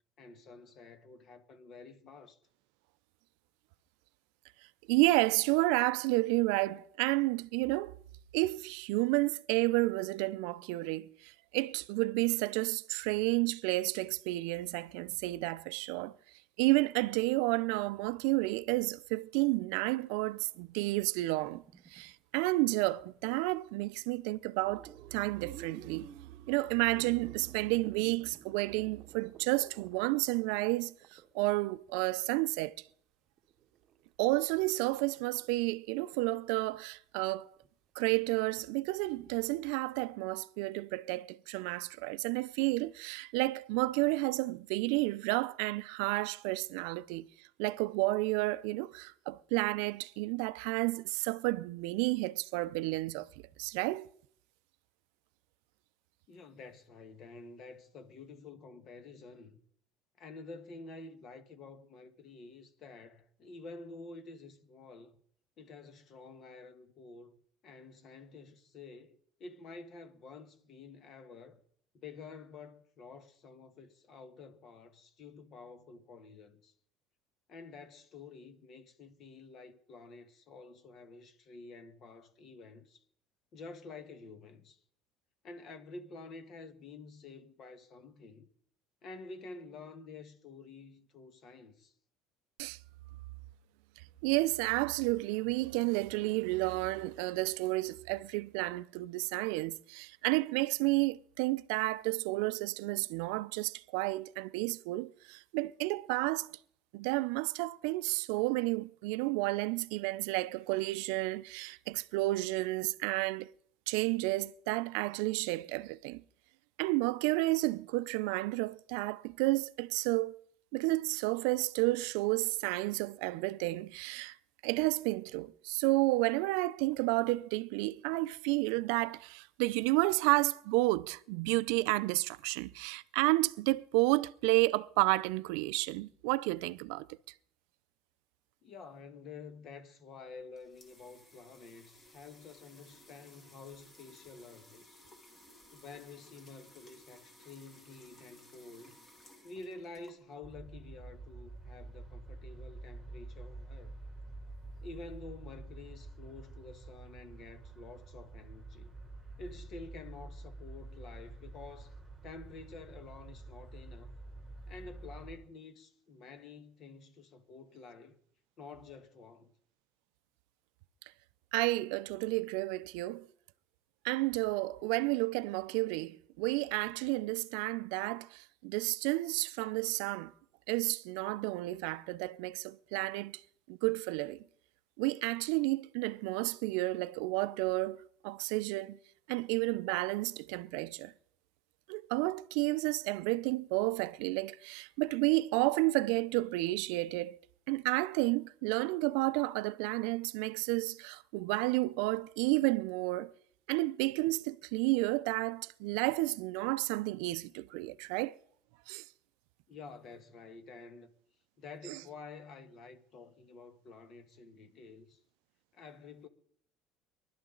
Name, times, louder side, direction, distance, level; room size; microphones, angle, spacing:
voice 1, 0.2-2.4 56.3-59.6 60.2-65.2 65.6-67.3 67.6-71.6 71.9-76.7 77.5-83.0 83.5-84.8 85.4-88.5 89.0-91.9 138.6-145.0 145.7-149.0 149.4-153.9 154.8-159.0 159.4-161.9 162.2-164.1 164.7-168.2 168.6-169.5 209.7-211.1 211.6-215.2 215.7-216.3, left 3 dB, 35° left, 1.5 m, -50 dB
voice 2, 4.9-8.0 8.3-16.1 16.6-21.6 21.9-26.1 26.5-32.8 34.2-37.5 38.0-47.3 47.6-53.3 53.6-54.1 92.6-92.8 94.2-106.5 106.9-113.5 113.9-116.2 116.8-120.4 120.7-124.4 124.6-137.1 171.5-173.3 174.0-180.3 180.7-183.4 183.7-184.4 185.0-188.0 188.2-189.0 189.3-191.1 191.9-197.4 197.7-203.3 203.7-208.3 208.9-209.0, right 21 dB, 85° right, 0.5 m, -31 dB
belly monologue stereo, 20.4-23.4 23.8-24.1 24.3-32.3 32.9-33.0 33.4-35.8 36.1-36.3 36.7-36.8 37.6-37.7 38.1-38.2 38.5-38.6 39.1-39.4, right 9 dB, 35° right, 1.0 m, -53 dB
sound 1, 140.3-150.6, left 1 dB, 20° left, 2.4 m, -59 dB
sound 2, 150.4-165.4, right 2 dB, ahead, 2.9 m, -48 dB
23.0 x 12.0 x 3.9 m
cardioid pair, 165°, 0 cm